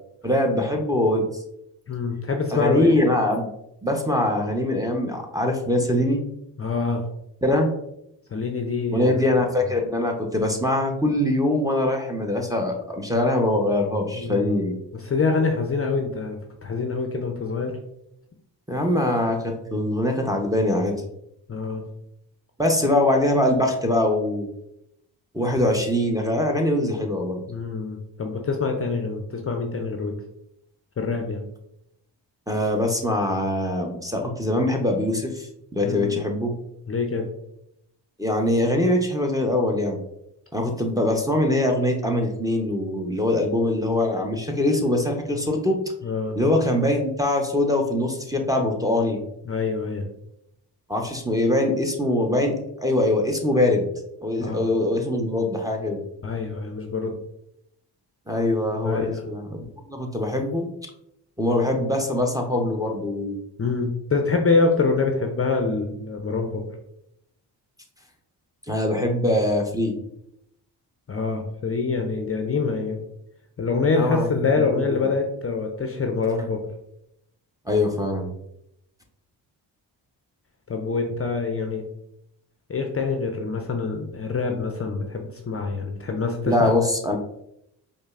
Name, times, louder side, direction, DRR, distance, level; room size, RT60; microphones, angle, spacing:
voice 1, 0.2-1.4 2.5-3.5 3.8-6.2 7.4-7.7 8.9-14.7 18.7-21.0 22.6-24.5 25.3-27.4 32.5-36.5 38.2-40.0 40.5-45.8 46.4-49.2 50.9-53.8 54.2-56.0 58.3-60.7 61.4-63.4 68.7-69.9 73.9-75.0 77.7-78.3 86.5-87.2, left 1 dB, 10° right, 2 dB, 0.7 m, -23 dB
voice 2, 1.9-2.9 6.6-7.0 8.3-9.2 14.1-14.4 14.9-17.8 21.5-21.8 27.5-30.2 31.0-31.5 35.8-36.2 36.9-37.3 46.0-46.4 49.4-50.1 54.4-54.6 56.2-57.2 58.8-59.2 63.6-66.6 71.1-73.0 73.6-76.8 80.7-81.8 82.7-86.7, left 4 dB, 30° left, 3 dB, 0.5 m, -25 dB
5.0 x 2.2 x 2.4 m, 0.79 s
supercardioid pair, 50°, 46 cm